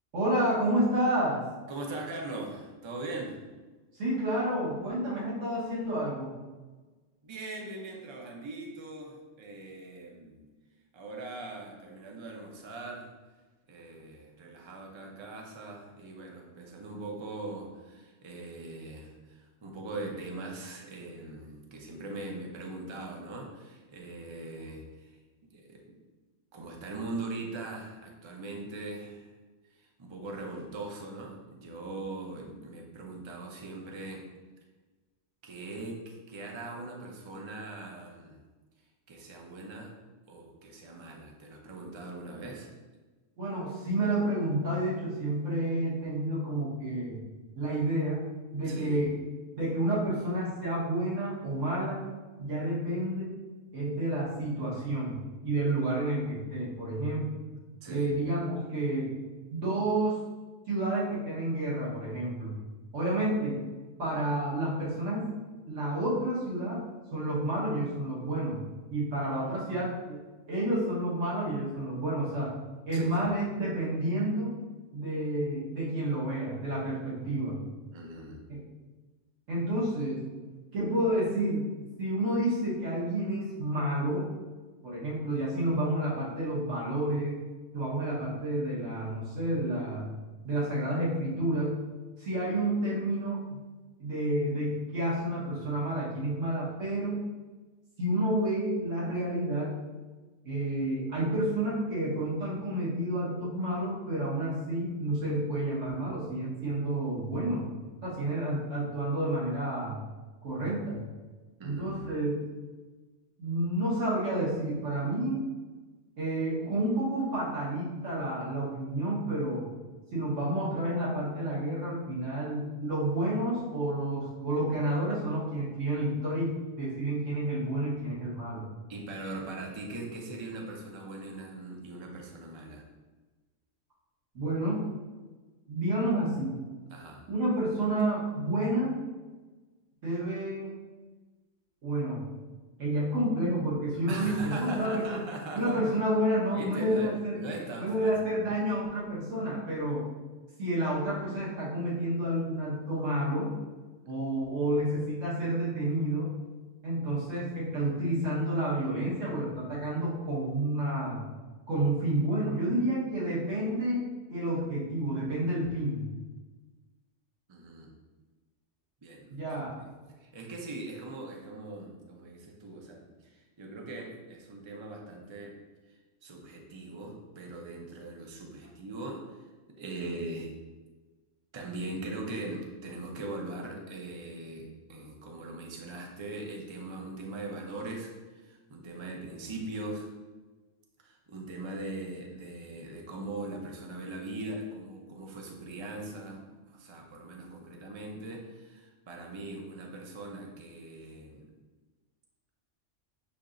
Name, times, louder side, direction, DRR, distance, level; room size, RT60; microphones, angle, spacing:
voice 1, 0.1-1.4 3.9-6.3 43.4-47.2 47.6-48.2 48.5-49.1 49.6-52.0 52.4-53.4 53.7-55.2 55.4-57.3 57.9-59.1 59.5-60.2 60.7-62.5 62.9-63.6 64.0-65.2 65.7-66.8 67.1-68.6 68.9-70.2 70.5-72.5 72.9-74.5 74.9-77.5 78.5-78.6 79.5-80.2 80.7-84.3 84.8-87.4 87.7-90.1 90.4-91.8 92.2-93.6 94.0-97.2 98.0-99.8 100.4-107.7 108.0-110.0 110.4-111.0 111.6-112.4 113.4-115.4 116.2-119.7 120.1-128.6 134.3-134.8 135.7-136.6 137.3-138.9 140.0-140.7 141.8-142.2 142.8-145.2 145.5-147.4 147.8-150.0 150.6-153.5 154.1-156.3 156.8-161.2 161.7-164.0 164.3-166.0 169.3-169.7, right 1 dB, 85° right, -7 dB, 1.7 m, -30 dB
voice 2, 1.7-3.4 7.2-10.4 10.9-13.1 13.7-25.2 25.5-25.8 26.5-29.3 29.7-34.3 35.4-38.4 39.1-40.0 40.3-42.7 48.6-49.0 57.8-58.1 72.9-73.3 77.9-78.4 111.6-112.0 128.9-132.9 136.9-137.3 144.1-145.9 146.5-148.4 167.5-167.9 169.0-169.8 170.2-175.6 175.9-179.5 179.8-180.5 181.5-190.1 191.0-201.5, right 2 dB, 35° right, 1 dB, 0.5 m, -41 dB
6.8 x 2.8 x 2.5 m, 1.3 s
omnidirectional pair, 1.3 m